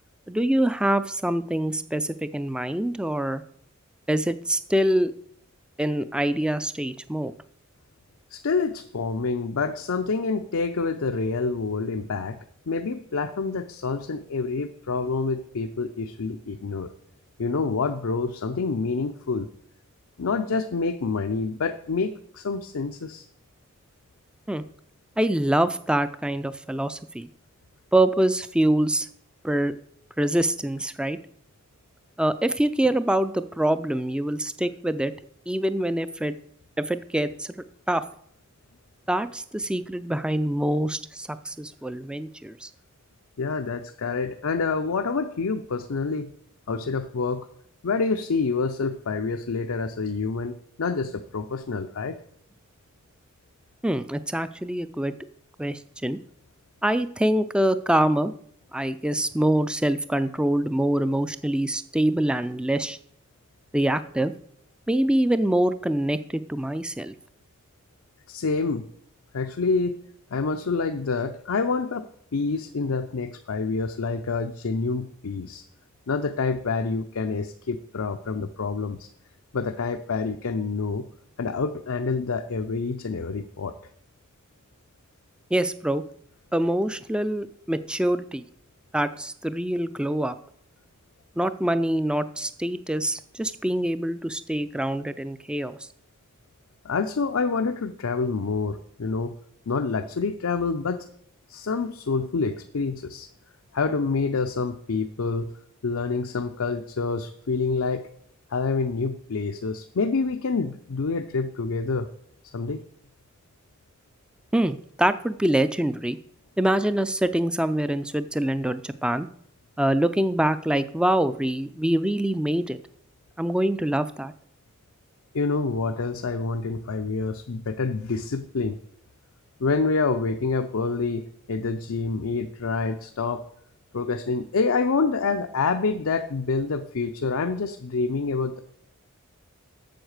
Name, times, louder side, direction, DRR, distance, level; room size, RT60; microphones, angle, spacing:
voice 1, 0.3-3.4 4.1-5.1 5.8-7.3 24.5-24.6 25.2-27.3 27.9-29.1 29.4-29.7 30.2-31.2 32.2-35.1 35.5-36.3 36.8-37.5 37.9-38.1 39.1-42.7 53.8-55.1 55.6-56.2 56.8-58.3 58.7-63.0 63.7-64.3 64.9-67.1 85.5-86.0 86.5-88.4 88.9-90.4 91.4-95.8 114.5-116.2 116.6-119.3 119.8-122.8 123.4-124.3, right 1 dB, 5° right, 13 dB, 0.3 m, -25 dB
voice 2, 8.3-12.4 12.7-16.9 17.4-19.5 20.2-23.2 43.4-46.3 46.7-47.5 47.8-52.2 68.3-68.8 69.3-70.0 70.3-72.1 72.3-75.6 76.1-79.1 79.5-81.1 81.4-83.7 96.8-99.3 99.7-101.0 101.5-103.3 103.7-105.5 105.8-108.0 108.5-112.1 112.5-112.8 125.3-128.8 129.6-133.4 133.9-138.6, left 4 dB, 90° left, 6 dB, 0.6 m, -27 dB
7.9 x 7.2 x 6.5 m, 0.67 s
head